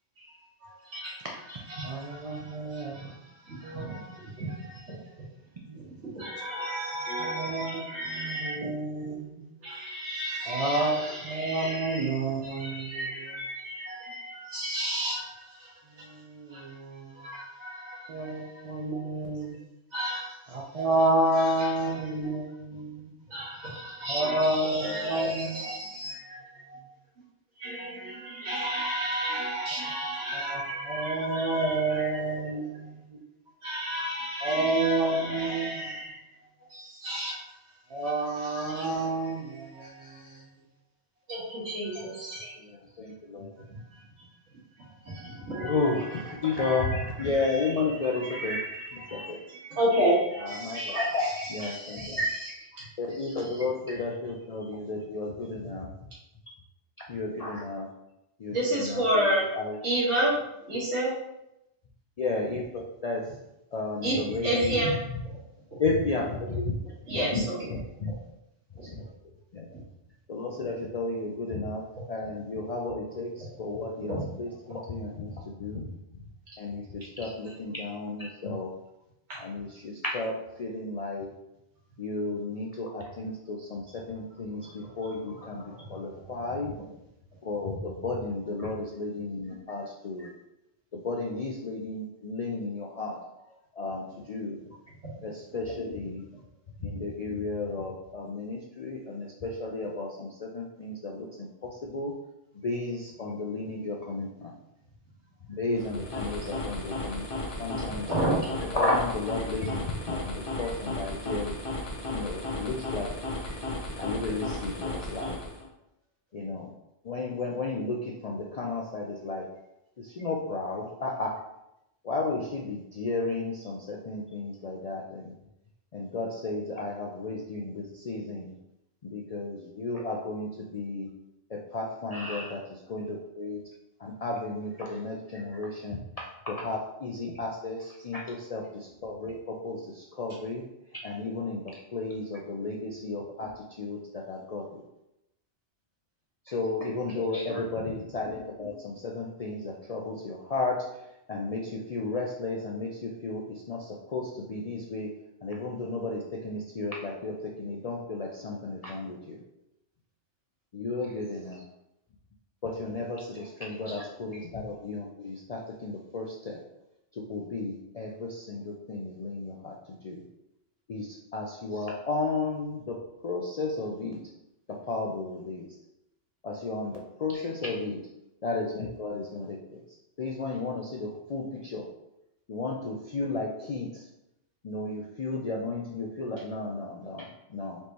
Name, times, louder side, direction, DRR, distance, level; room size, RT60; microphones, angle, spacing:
voice 1, 0.2-1.3 1.7-2.5 3.5-4.0 4.4-4.6 5.7-8.7 9.6-16.2 16.5-16.7 17.2-18.6 19.1-19.2 19.5-19.6 19.9-20.8 21.4-22.1 23.3-26.4 26.7-26.8 27.6-32.7 33.6-36.1 36.7-37.6 38.0-40.2 41.3-42.4 43.7-44.3 44.8-46.1 47.3-47.7 48.0-52.2 52.8-52.9 58.5-59.5 59.8-60.4 60.7-61.1 64.0-65.0 65.3-65.4 67.1-67.7 68.7-69.1 69.7-69.8 74.1-74.2 76.5-76.6 79.3-79.4 84.8-84.9 85.7-86.0 95.0-95.1 107.9-108.4, right 1 dB, 75° right, -7 dB, 1.8 m, -32 dB
voice 2, 1.2-2.9 3.6-3.8 5.7-5.8 7.2-7.8 8.1-9.5 10.5-13.3 16.0-17.0 18.1-19.6 20.5-23.1 24.1-25.5 30.3-33.2 34.4-35.9 37.9-40.4, right 2 dB, 50° right, -1 dB, 0.4 m, -30 dB
voice 3, 41.9-43.6 45.6-49.4 50.3-52.7 53.0-55.9 57.1-57.9 58.4-59.8 62.2-62.7 63.0-63.3 63.7-64.8 65.8-66.7 67.1-67.4 68.0-68.1 68.8-69.0 69.5-69.7 70.3-71.8 72.1-76.0 76.6-78.7 79.4-81.3 82.0-86.7 87.4-90.3 90.9-93.2 93.7-94.6 95.2-96.2 96.8-102.1 102.6-104.5 105.5-107.2 107.6-108.1 108.7-111.6 112.1-113.1 113.5-113.6 114.0-115.4 116.3-116.7 117.0-119.5 120.0-121.4 122.0-125.3 125.9-128.6 129.0-131.1 131.5-133.6 134.0-140.6 140.9-144.8 146.4-155.1 155.4-159.4 160.7-161.6 162.6-166.6 167.1-170.2 170.9-173.0 173.2-174.2 174.7-175.7 176.4-178.0 178.4-179.8 180.2-181.9 182.5-184.1 184.6-187.8, left 3 dB, 65° left, -1 dB, 0.3 m, -33 dB
sound 1, 105.7-115.7, left 2 dB, 30° left, 0.7 m, -35 dB
4.4 x 3.2 x 2.9 m, 0.87 s
omnidirectional pair, 1.2 m